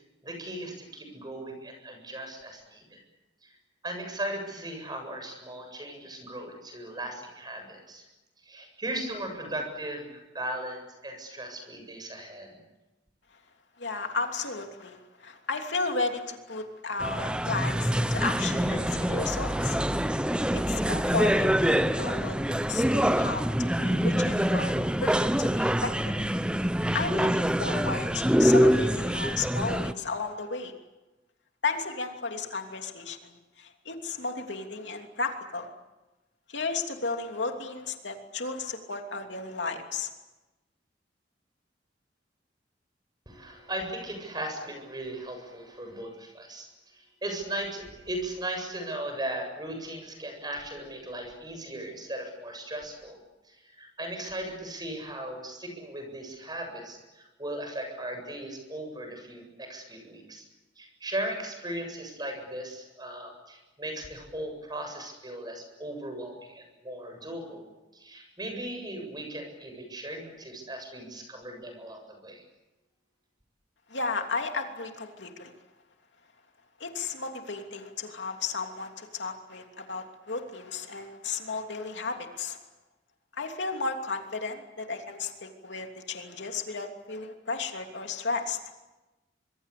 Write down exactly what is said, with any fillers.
The key is to keep going and adjust as needed. I'm excited to see how our small changes grow into lasting habits. Here's to more productive, balanced, and stress free days ahead. Yeah, absolutely. I feel ready to put our plans into action and see results. It's important to stay committed, which means motivated. I look forward to celebrating small wins along the way. Thanks again for this conversation. It's motivating and practical. Here's to building routines that truly support our daily lives. I think it has been really helpful for both of us. It's nice, it's nice to know that routines can actually make life easier instead of more stressful. I'm excited to see how sticking with these habits will affect our days over the few, next few weeks. Sharing experiences like this uh, makes the whole process feel less overwhelming and more doable. Maybe we can even share new tips as we discover them along the way. Yeah, I agree completely. It's motivating to have someone to talk with about routines and small daily habits. I feel more confident that I can stick with the changes without feeling pressured or stressed.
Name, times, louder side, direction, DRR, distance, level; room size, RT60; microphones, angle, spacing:
voice 1, 0.2-3.0 3.4-3.5 3.8-8.0 8.4-12.6 43.3-53.2 53.4-60.5 60.8-67.6 67.9-72.4, right 1 dB, 25° right, 5 dB, 7.7 m, -37 dB
voice 2, 13.8-19.8 20.5-26.1 26.9-30.7 31.6-33.3 33.6-35.7 36.5-40.1 73.9-75.5 76.8-82.6 83.3-88.6, left 4 dB, 70° left, 4 dB, 3.0 m, -34 dB
sound 1, 17.0-29.9, equal, 5° right, 0.8 m, -25 dB
25.5 x 23.5 x 8.5 m, 1.0 s
head